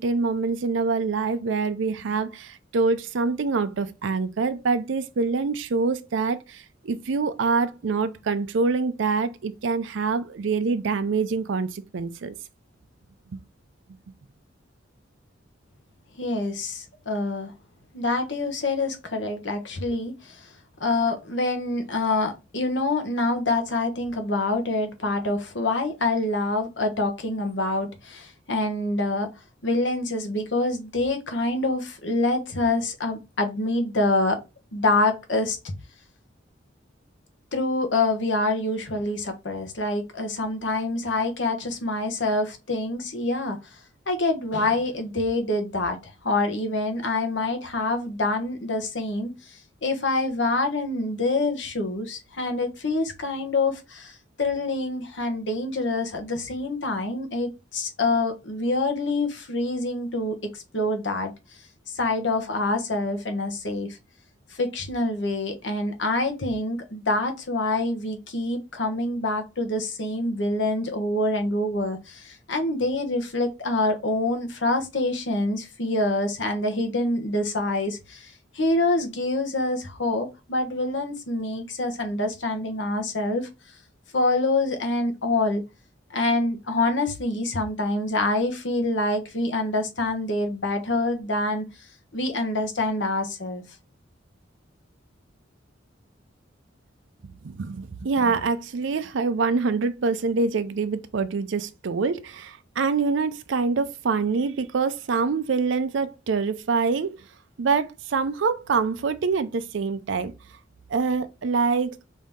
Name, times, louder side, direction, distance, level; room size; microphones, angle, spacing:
voice 1, 0.0-12.3 97.4-107.1 107.6-110.3 110.9-112.0, right 4 dB, 75° right, 0.5 m, -25 dB
voice 2, 16.2-17.5 17.9-20.5 20.8-29.3 29.6-34.4 34.7-35.7 37.5-43.6 44.1-61.3 61.9-64.0 64.5-83.5 84.1-85.6 86.1-91.9 92.1-93.6, left 2 dB, 70° left, 1.1 m, -26 dB
5.2 x 2.8 x 3.6 m
head